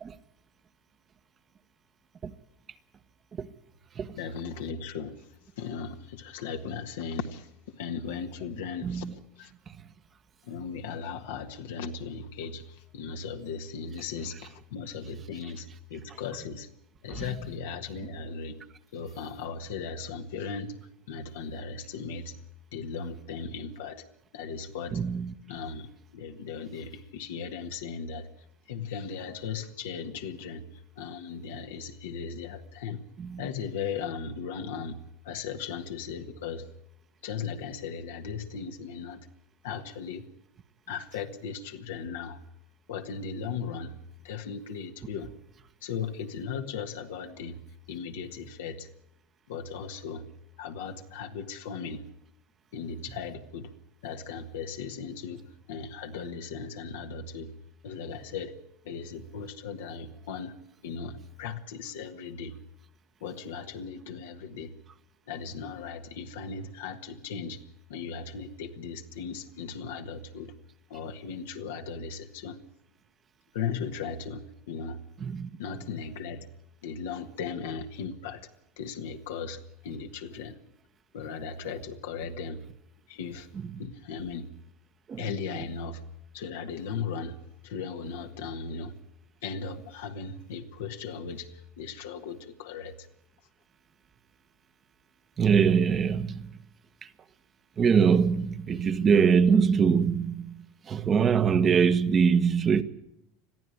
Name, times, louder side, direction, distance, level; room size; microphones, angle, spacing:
voice 1, 4.2-9.5 10.4-16.7 17.0-18.6 18.9-20.8 21.1-22.4 22.7-24.0 24.3-25.0 25.5-28.3 28.7-33.1 33.4-36.7 37.2-39.3 39.6-40.2 40.9-42.4 42.9-45.3 45.8-47.6 47.9-48.9 49.5-50.3 50.6-52.0 52.7-53.7 54.0-57.5 57.8-58.6 58.8-60.5 60.8-62.6 63.2-64.7 65.3-67.6 67.9-70.5 70.9-72.6 73.5-75.0 75.6-76.5 76.8-78.5 78.8-80.6 81.1-82.6 83.1-83.5 83.8-84.5 85.2-86.0 86.3-87.4 87.6-89.0 89.4-93.1, left 6 dB, 75° left, 1.6 m, -37 dB
voice 2, 8.8-9.1 24.9-25.3 33.2-33.5 75.2-75.5 85.1-85.2 95.4-96.5 97.8-102.8, right 6 dB, 35° right, 1.3 m, -23 dB
21.5 x 14.0 x 9.9 m
hypercardioid pair, 90°, 0 cm